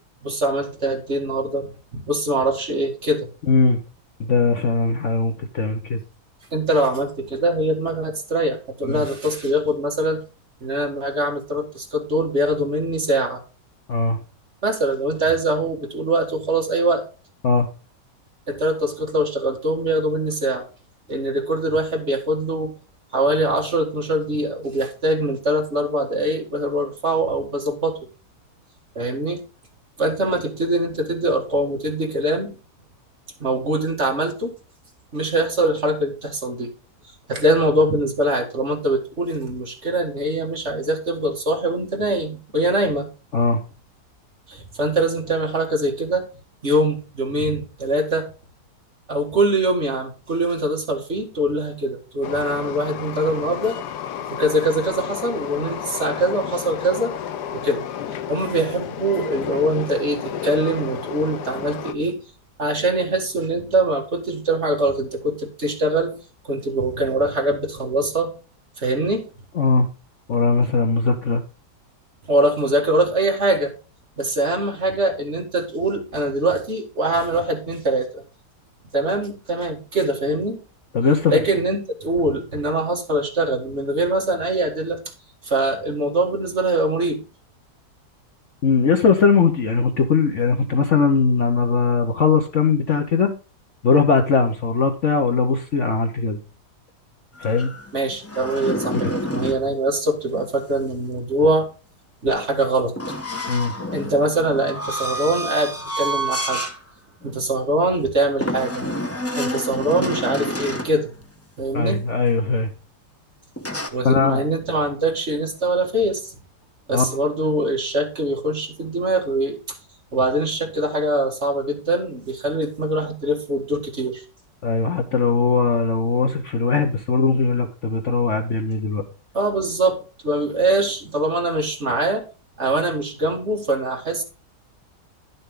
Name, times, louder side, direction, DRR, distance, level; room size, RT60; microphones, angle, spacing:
voice 1, 0.2-3.3 6.5-10.2 10.6-13.4 14.6-17.0 18.5-20.7 21.1-22.7 23.1-28.0 29.0-29.4 30.0-32.5 33.4-34.5 35.1-36.7 37.3-43.1 44.5-46.3 46.6-48.3 49.1-53.8 54.3-57.1 57.5-57.8 58.3-62.2 62.6-66.2 66.4-68.3 68.8-69.2 72.3-73.7 74.2-78.2 78.9-80.6 81.3-85.0 85.4-87.2 97.9-101.7 102.2-102.9 103.9-106.6 107.2-108.8 109.3-111.1 111.6-112.0 113.9-116.4 116.9-119.6 120.1-124.2 129.3-132.2 132.6-134.2, right 1 dB, 40° right, 1 dB, 2.3 m, -23 dB
voice 2, 3.5-3.8 4.2-6.0 8.8-9.0 13.9-14.2 17.4-17.7 43.3-43.6 69.5-69.9 70.3-71.4 80.9-81.4 88.6-93.3 93.8-96.4 97.4-97.7 98.9-99.1 103.5-103.7 111.7-112.7 114.0-114.4 116.9-117.1 124.6-129.0, left 4 dB, 50° left, 5 dB, 1.2 m, -19 dB
Train, 52.2-61.9, left 9 dB, 75° left, 1.3 m, -32 dB
sound 1, 97.4-99.7 103.0-106.8 107.2-107.4 108.4-111.0 113.6-113.9, equal, 10° left, 0.8 m, -28 dB
11.0 x 6.8 x 3.8 m, 0.33 s
omnidirectional pair, 1.8 m